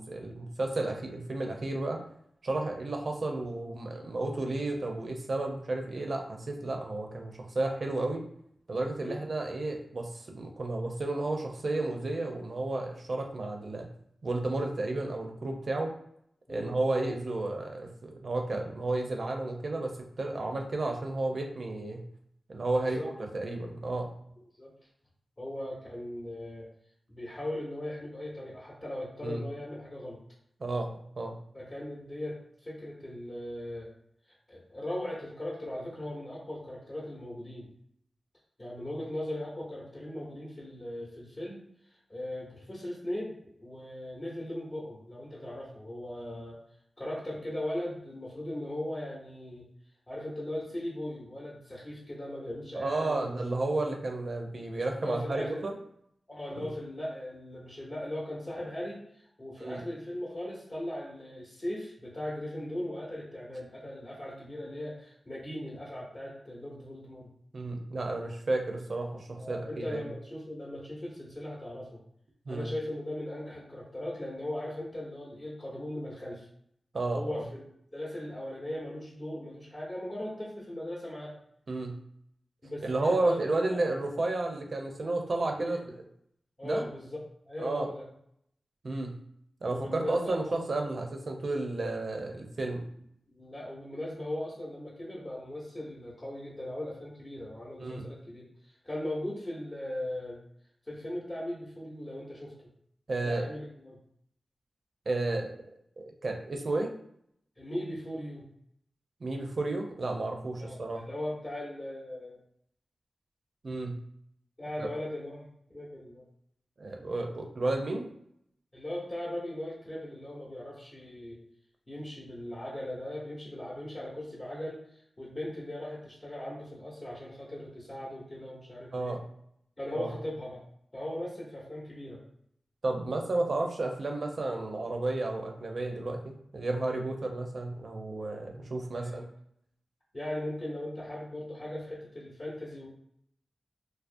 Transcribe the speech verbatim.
المسلسل الأخير الفيلم الأخير بقى شرح ايه اللي حصل وموته ليه، طب وايه السبب، مش عارف ايه. لا حسيت لا هو كان شخصية حلوة قوي، لدرجة ان احنا ايه بص كنا باصين ان هو شخصية مؤذية، وان هو اشترك مع ال- فولدمورت تقريبا او الجروب بتاعه، ان هو يأذوا، ان هو كان ان هو يأذي العالم وكده، بس اكت- عمل كده عشان هو بيحمي اللي هو هاري بوتر بالظبط. تقريبا. اه. بالظبط. هو كان آه، بيحاول ان هو يحميه باي طريقه، حتى لو اضطر ان هو امم. يعمل حاجه غلط. اه. اه. فكانت ديت فكره ال- آه، روعه الكاركتر. على فكره هو من اقوى الكاركترات الموجودين، يعني من وجهه نظري اقوى كاركترين موجودين في ال- في الفيلم. آه، بروفيسور سنيب ونيفل لونج بو، لو انت تعرفه. هو كاركتر كده ولد المفروض ان هو يعني، عارف انت اللي هو السيلي بوي، ولد سخيف كده ما بيعملش اي حاجه اه ده اللي ومش، هو اللي كان بي... اللي بيرخم هو على في هاري الاخر، بوتر. اه اللي هو في ال- لا اللي مش لا اللي هو كان صاحب هاري. وفي اخر امم. الفيلم خالص طلع ال- السيف بتاع جريفندور وقتل التعبان، قتل الافعى الكبيره اللي هي ناجيني، الافعى بتاعت لورد فولدمورت. امم. لا انا مش فاكر الصراحة الشخصية اه انت الأخيرة لما دي. تشوف لما تشوف السلسله هتعرفه. انا امم. شايف ان ده من انجح الكاركترات، لان هو عارف انت اللي هو الايه القادمون من الخلف. اه. هو اه. في السلاسل الاولانيه ملوش دور، ملوش حاجه، مجرد طفل في المدرسه معاه. امم. بس اللي جه هو الطفل الواد اللي ده. الرفيع اللي كان سنه طالع كده. اه ده. بالظبط، ايوه هو اه. ده. امم. انا فكرت اصلا وبالمناسبه، شخص قبل اساسا طول ال- الفيلم. لا وبالمناسبة هو أصلا لما كبر بقى ممثل قوي جدا، وعمل أفلام كبيرة وعمل امم. مسلسلات كبيرة. كان موجود في ال- في الفيلم بتاع مي بيفور يو، لو أنت شفته، بتاع آه. إيميلي كلارك. آه. كان اسمه ايه؟ مي بيفور يو. مي بيفور يو، لا ما اعرفوش اه اللي الصراحة. هو بتاع ال- امم. بتاع الولد اللي هو الكريبل ده. الولد مين؟ اللي هو بتاع الراجل اللي هو الكريبل، اللي هو ما بيعرفش يمشي بالعجلة، ده بيمشي بالع... بيمشي على كرسي بعجل. والبنت اللي هي راحت تشتغل عنده في القصر عشان خاطر تساعده وكده ومش عارف ايه. اه. كان هو اه. خطيبها بقى، فهو مثل في أفلام كبيرة. طب مثلا ما تعرفش افلام مثلا عربية او اجنبية دلوقتي غير هاري بوتر مثلا، لو آه، نشوف مثلا. يعني ممكن لو انت حابب برضو حاجة في حتة الفانتزي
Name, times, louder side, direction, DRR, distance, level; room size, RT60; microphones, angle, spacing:
voice 1, 0.0-2.0 2.4-8.2 8.7-13.9 14.2-15.9 16.5-22.0 22.5-24.1 29.2-29.4 30.6-31.4 52.7-55.7 56.5-56.7 59.6-59.8 67.5-70.1 72.5-72.7 76.9-77.4 81.7-82.0 82.8-85.8 86.6-86.9 87.6-87.9 88.8-89.2 89.6-92.9 97.8-98.1 103.1-103.4 105.1-105.6 106.0-106.9 109.2-111.0 113.6-114.0 114.8-114.9 116.8-118.1 128.9-129.2 129.9-130.1 132.8-139.2, right 2 dB, 65° right, 2 dB, 0.4 m, -32 dB
voice 2, 22.6-23.1 24.6-24.7 25.4-26.7 27.1-30.2 31.5-33.9 34.3-37.7 38.6-46.6 47.0-49.6 50.1-53.3 55.0-55.7 56.3-67.3 69.3-72.0 72.5-76.5 77.1-77.6 77.9-81.3 82.6-83.8 85.5-85.9 86.6-87.2 87.4-88.0 89.7-90.6 92.9-93.0 93.3-100.4 100.9-102.6 103.2-104.0 107.6-108.5 110.6-112.4 114.6-116.2 118.7-121.4 121.9-129.2 129.8-130.6 130.9-132.2 138.6-139.2 140.1-142.9, left 1 dB, 40° left, -6 dB, 0.8 m, -39 dB
2.3 x 2.0 x 2.5 m, 0.70 s
cardioid pair, 40°, 0 cm